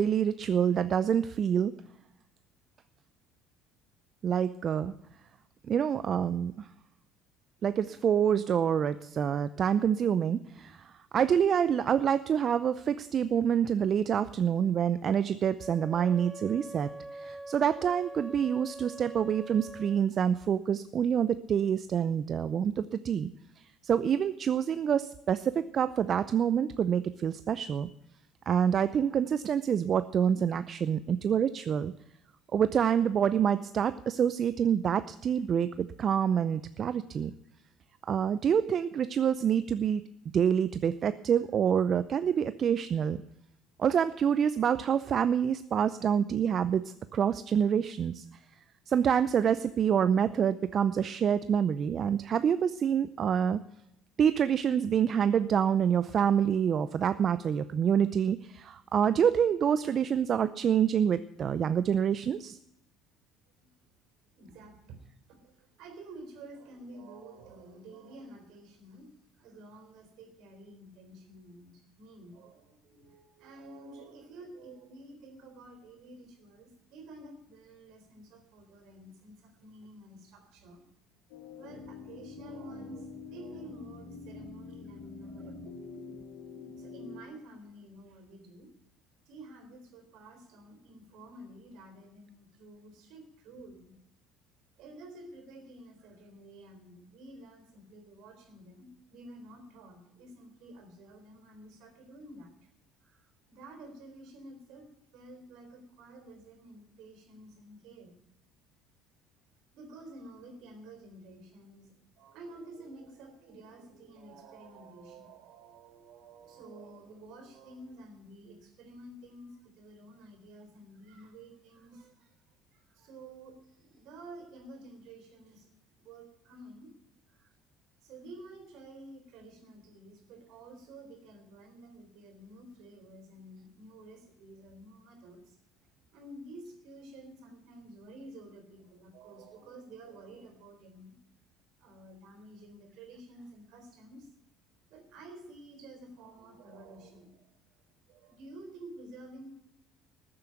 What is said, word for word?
daily ritual that doesn't feel like, uh, you know, um, like it's forced or it's uh, time consuming. Ideally, I'd, I would like to have a fixed day moment in the late afternoon when energy dips and the mind needs a reset. So that time could be used to step away from screens and focus only on the taste and uh, warmth of the tea. So even choosing a specific cup for that moment could make it feel special. And I think consistency is what turns an action into a ritual. Over time, the body might start associating that tea break with calm and clarity. Uh, do you think rituals need to be daily to be effective, or uh, can they be occasional? Also, I'm curious about how families pass down tea habits across generations. Sometimes a recipe or method becomes a shared memory. And have you ever seen uh, tea traditions being handed down in your family, or for that matter, your community? Uh, do you think those traditions are changing with uh, younger generations? Exactly. I think rituals can be both uh, daily and occasional as long as they carry intention and meaning. And if you if we think about daily rituals, they kind of build a sense of order and sense of meaning and structure. While occasional ones, they feel more ceremonial and memorable. So in my family, you know what we do? Tea habits were passed down informally rather than through strict rule. Elders would prepare tea in a certain way, and we learned simply by watching them. We were not taught, we simply observed them and we started doing that. That observation itself felt like a quiet lesson in patience and care. Because, you know, with younger generations, I notice a mix of curiosity and experimentation. So we watch things and we experiment things with our own ideas and we innovate things. So the younger generations were coming. So they might try traditional teas, but also they can blend them with their new flavors and new recipes or new methods. And this fusion sometimes worries older people, of course, because they are worried about, you know, uh, damaging the traditions and customs. But I see it as a form of evolution. Do you think preserving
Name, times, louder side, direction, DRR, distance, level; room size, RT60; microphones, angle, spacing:
voice 1, 0.0-1.7 4.2-4.9 5.7-6.7 7.6-23.3 23.6-27.9 28.5-31.9 32.5-37.3 38.1-40.0 40.3-43.2 43.8-48.2 48.9-53.6 54.2-62.6, right 8 dB, 45° right, 14 dB, 0.5 m, -27 dB
Wind instrument woodwind instrument, 15.6-20.1, right 2 dB, 15° right, 1.2 m, -44 dB
voice 2, 64.4-65.0 65.3-69.1 69.4-80.8 81.5-85.7 86.8-88.7 89.3-94.0 94.8-102.7 103.5-108.1 109.7-122.3 122.7-125.7 126.0-126.9 128.0-135.6 136.1-141.2 141.8-144.3 144.9-147.5 148.1-149.5, right 2 dB, 70° right, 6 dB, 3.9 m, -50 dB
sound 1, 81.3-87.2, left 4 dB, 80° left, 3.2 m, -45 dB
14.0 x 7.7 x 9.2 m, 0.83 s
hypercardioid pair, 75°, 0 cm